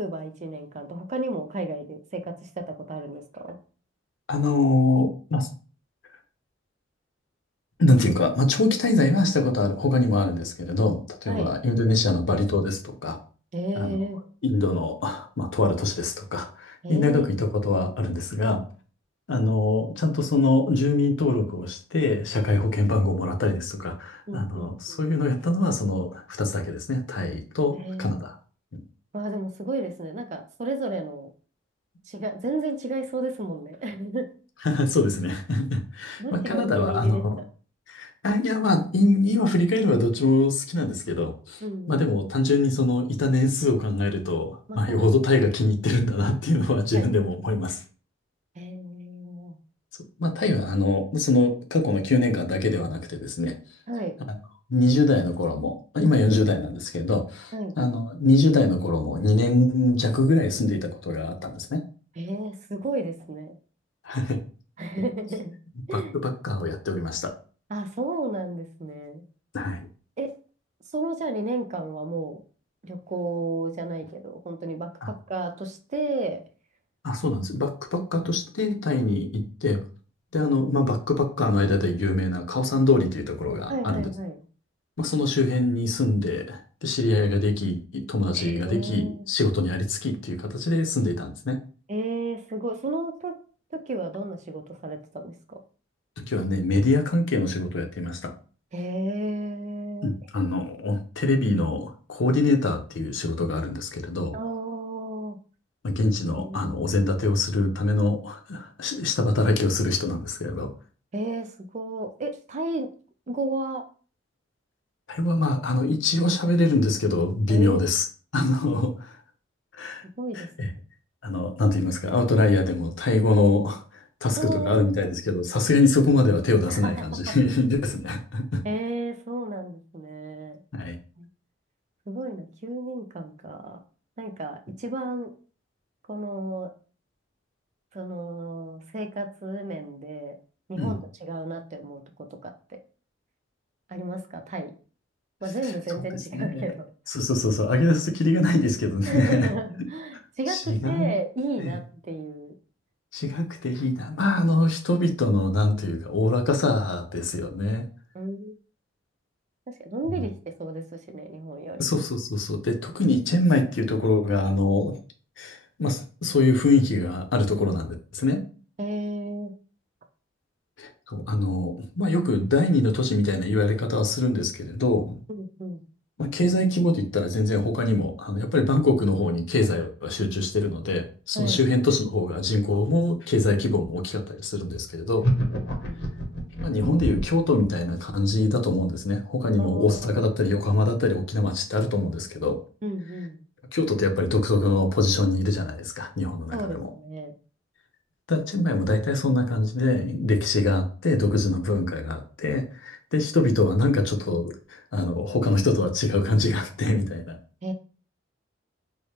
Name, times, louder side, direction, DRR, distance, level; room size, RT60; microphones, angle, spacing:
voice 1, 0.0-3.6 11.3-11.5 13.5-14.2 16.8-17.3 24.3-25.0 27.7-28.2 29.1-31.3 32.1-34.3 36.2-37.4 41.6-42.1 44.7-45.3 46.9-47.2 48.6-49.6 53.9-54.1 57.5-57.7 62.2-63.5 64.8-65.5 65.9-66.1 67.7-69.2 70.2-70.3 70.9-72.4 72.8-76.4 83.7-84.4 88.3-89.3 91.9-93.3 93.7-95.6 98.7-100.1 104.3-105.4 106.3-106.7 111.1-112.9 113.3-113.8 117.5-117.8 120.2-120.5 124.4-125.1 126.7-127.0 128.6-130.6 131.2-131.3 132.1-133.8 134.2-135.3 136.1-136.7 137.9-140.4 140.7-142.0 142.4-142.8 143.9-144.7 145.4-147.2 149.1-152.5 158.1-158.5 159.7-160.3 160.6-161.8 168.8-169.5 175.3-175.8 181.3-181.6 185.5-186.0 189.6-190.0 192.8-193.4 196.5-197.3 207.6-207.7, right 2 dB, 40° right, 6 dB, 0.5 m, -32 dB
voice 2, 4.3-5.5 7.8-13.2 13.8-14.0 14.4-18.6 19.3-28.3 28.7-28.8 34.6-37.4 37.9-41.6 41.9-47.8 50.2-53.5 54.3-54.4 54.7-61.8 64.0-64.4 65.9-67.3 69.5-69.9 75.0-75.1 77.0-79.8 80.3-84.1 85.0-91.6 96.2-98.3 100.0-104.3 105.8-110.7 115.1-118.1 118.3-119.1 119.7-120.0 120.4-120.7 121.2-123.8 124.2-128.6 130.7-131.0 140.8-140.9 146.3-146.6 147.1-149.5 150.5-151.1 151.6-151.8 153.1-157.9 160.1-160.2 161.8-165.0 165.4-168.4 170.8-175.2 176.2-185.3 186.6-192.6 193.7-196.9 198.3-207.4, left 2 dB, 90° left, 6 dB, 0.6 m, -24 dB
sound 1, 185.2-187.4, equal, 60° left, 0.8 m, -26 dB
3.2 x 2.1 x 4.2 m, 0.38 s
head